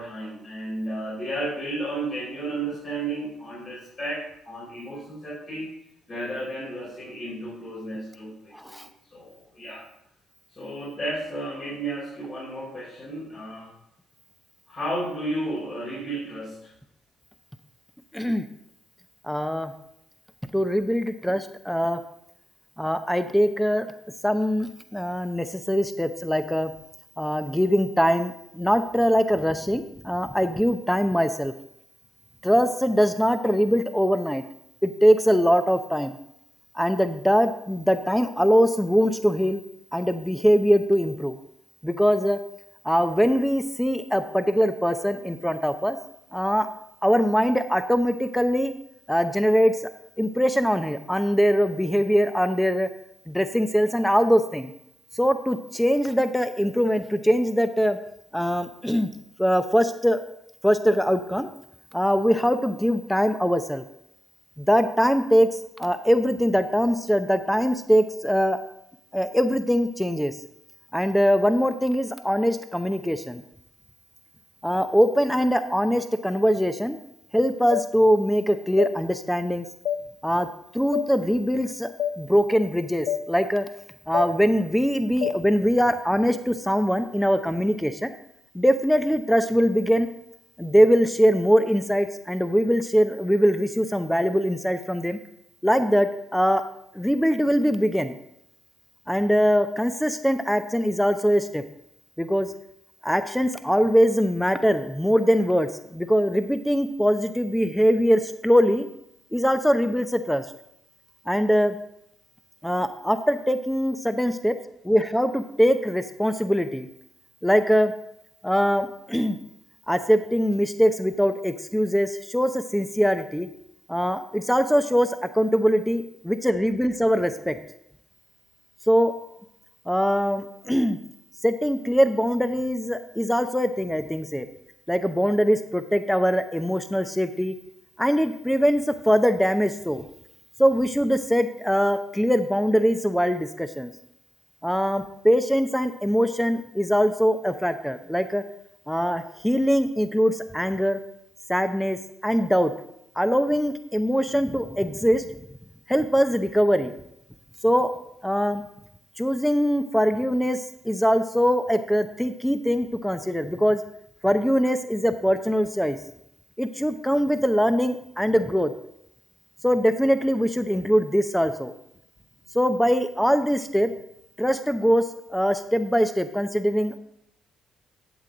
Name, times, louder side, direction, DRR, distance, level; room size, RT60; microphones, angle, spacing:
voice 1, 0.0-5.7 6.1-8.9 9.1-9.9 10.6-13.7 14.7-16.7, right 1 dB, 40° left, -7 dB, 4.3 m, -33 dB
voice 2, 8.5-8.9 18.1-18.4 19.2-19.7 20.5-22.0 22.8-23.9 24.2-26.7 27.2-31.5 32.4-34.4 34.8-36.2 36.7-39.6 39.9-41.4 41.8-42.4 42.8-46.0 46.3-46.7 47.0-48.7 49.1-49.7 50.2-52.9 53.3-54.7 55.2-58.0 58.3-59.1 59.4-60.2 60.6-61.5 61.9-63.8 64.6-65.5 65.8-68.6 69.1-70.4 70.9-73.4 74.6-77.0 77.3-79.7 80.2-80.5 80.7-81.9 82.2-83.6 84.1-88.1 88.5-90.1 90.6-95.2 95.6-96.6 96.9-98.1 99.1-101.6 102.2-102.5 103.0-108.9 109.3-110.4 111.3-111.8 112.6-114.5 114.8-116.9 117.4-117.9 118.4-119.4 119.9-123.5 123.9-127.6 128.9-129.1 129.9-131.0 131.4-134.5 134.9-137.5 138.0-140.0 140.6-143.9 144.6-148.4 148.9-151.0 151.5-152.7 153.2-155.2 155.9-156.9 157.6-157.9 158.2-158.6 159.2-163.8 164.2-166.0 166.6-168.7 169.6-171.7 172.5-173.9 174.4-175.0 175.3-177.0, equal, 5° left, 9 dB, 0.7 m, -22 dB
sound 1, 77.7-77.9 78.8-78.9 79.8-80.0 80.9-81.1 82.0-82.1 83.1-83.2 84.1-84.3 85.2-85.4, left 10 dB, 75° left, 0.4 m, -26 dB
12.0 x 7.7 x 3.9 m, 0.79 s
cardioid pair, 90°, 0 cm